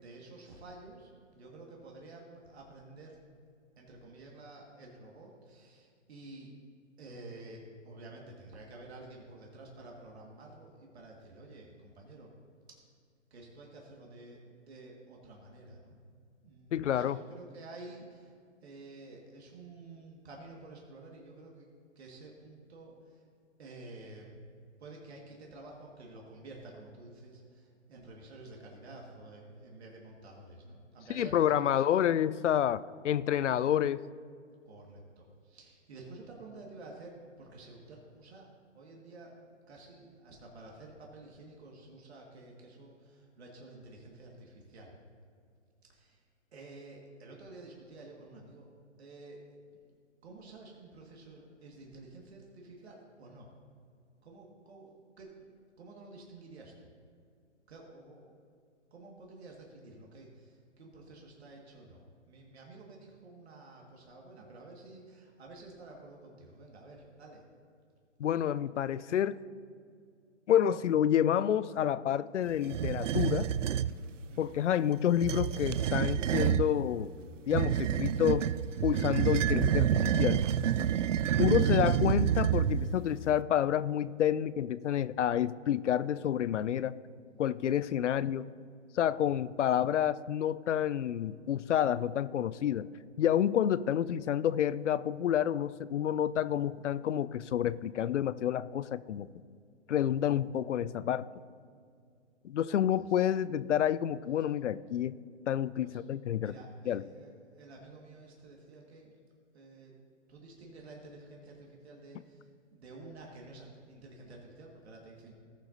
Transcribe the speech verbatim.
De esos fallos, yo creo que podría aprender, entre comillas, la, el robot. Y eh, obviamente tendría que haber alguien por detrás para programarlo y para decirle, oye, compañero, que esto hay que hacerlo de, de otra manera, ¿no? Sí, claro. Yo creo que hay, eh, es un camino por explorar y yo creo que, que ese punto eh, puede que ahí quite trabajo, que lo convierta, como tú dices, en revisores de calidad o en, en vez de montadores, ¿no? Sí, programadores, ah, entrenadores. Correcto. Y después otra pregunta que te iba a hacer, porque se usa hoy en día casi hasta para hacer papel higiénico se usa que, que eso lo ha hecho la inteligencia artificial. Eh, el otro día discutía yo con un amigo, eh, ¿cómo sabes que un proceso es de inteligencia artificial o no? ¿Cómo, cómo, qué, cómo no lo distinguirías tú? ¿Cómo, cómo podrías definir lo que, que un proceso está hecho o no? Mi, mi amigo me dijo una cosa buena, pero a ver si, a ver si está de acuerdo contigo. Venga, a ver, dale. Bueno, a mi parecer, bueno, si lo llevamos a la parte de literatura, porque hay muchos libros que están siendo, digamos, escritos usando inteligencia artificial. Uno se da cuenta porque empieza a utilizar palabras muy técnicas, empiezan a explicar de sobremanera cualquier escenario, o sea, con palabras no tan usadas, no tan conocidas. Y aun cuando están utilizando jerga popular, uno, se, uno nota como están como que sobreexplicando demasiado las cosas, como que redundan un poco en esa parte. Entonces uno puede detectar ahí como que, bueno, mira, aquí están utilizando la inteligencia artificial. El amigo mío este decía que eh, tú distingues la inteligencia artificial de, de una que no es inteligencia artificial, porque ahora te dicen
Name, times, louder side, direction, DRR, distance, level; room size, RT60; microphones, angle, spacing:
voice 1, 0.0-3.2 3.8-6.5 7.0-12.3 12.7-12.8 13.3-16.0 16.4-18.3 18.6-21.7 22.0-23.2 23.6-24.4 24.8-32.2 34.7-44.9 45.9-46.2 46.5-48.7 49.0-49.4 49.7-49.9 50.2-53.5 54.2-56.9 57.7-58.4 58.9-67.4 74.3-74.6 81.0-81.4 102.8-103.0 105.8-109.1 109.5-109.9 110.3-115.3, right 2 dB, 60° right, -1 dB, 2.0 m, -51 dB
voice 2, 16.7-17.2 31.1-34.0 68.2-69.4 70.5-73.5 74.4-77.1 77.5-78.5 78.8-80.4 81.4-87.0 87.4-88.5 88.9-92.9 93.2-99.3 99.9-101.3 102.4-105.2 105.5-106.5 106.9-107.0, left 10 dB, 70° left, 17 dB, 0.5 m, -29 dB
sound 1, 72.7-73.9 75.1-76.7 77.5-83.0, right 9 dB, 75° right, 0.5 m, -28 dB
18.5 x 6.2 x 2.8 m, 2.2 s
hypercardioid pair, 140°, 37 cm